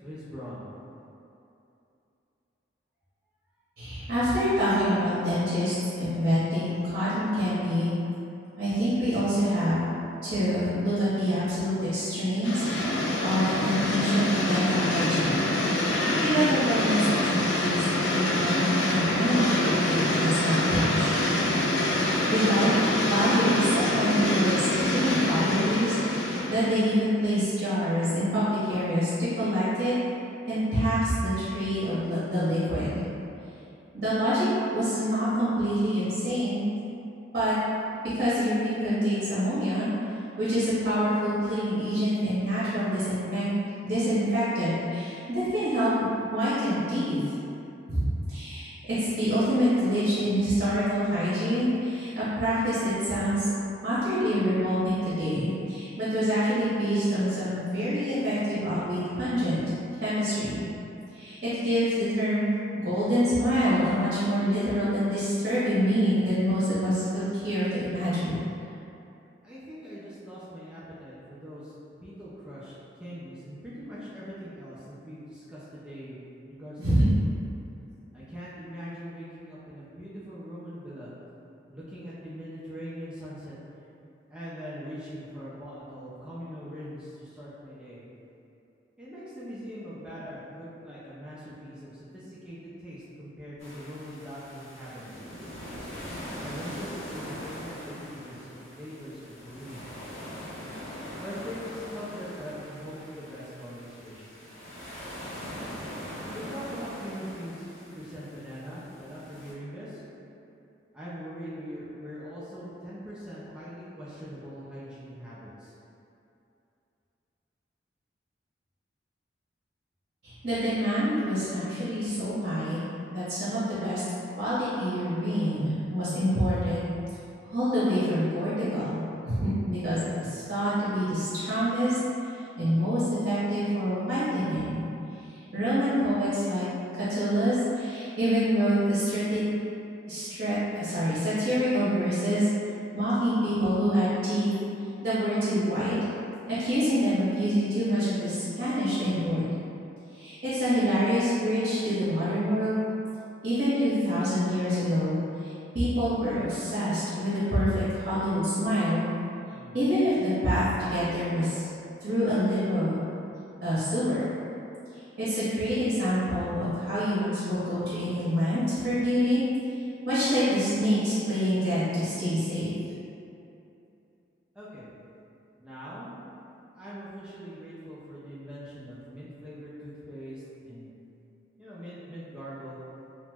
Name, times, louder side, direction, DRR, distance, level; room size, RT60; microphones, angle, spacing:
voice 1, 0.0-0.7 69.4-76.2 76.5-77.1 78.1-81.1 81.7-83.5 84.3-88.1 89.0-95.1 96.4-99.9 101.2-104.2 105.5-105.8 106.3-110.0 110.9-115.7 159.5-159.8 174.6-174.9 175.6-176.2 176.8-180.9 181.6-182.8, equal, 5° right, -10 dB, 0.4 m, -42 dB
voice 2, 3.8-7.9 8.6-9.9 10.2-15.4 15.8-21.1 22.0-29.9 30.4-32.9 33.9-36.8 37.3-37.6 38.1-39.9 40.4-43.5 43.8-47.2 47.9-48.0 48.3-53.5 53.8-59.6 60.0-60.6 61.1-62.5 62.7-68.4 76.8-77.2 120.2-122.8 123.1-124.0 124.4-126.8 127.4-132.0 132.6-134.8 135.3-136.7 136.9-139.5 140.1-142.5 142.9-144.5 145.0-145.9 146.5-149.4 150.1-152.8 153.4-159.1 159.7-161.7 162.0-162.9 163.6-164.2 165.2-169.4 170.0-172.7, equal, 50° right, -12 dB, 0.8 m, -26 dB
sound 1, 12.4-26.9, left 1 dB, 75° left, 0.4 m, -26 dB
sound 2, 93.6-109.5, equal, 35° left, 0.9 m, -42 dB
2.8 x 2.1 x 3.4 m, 2.7 s
head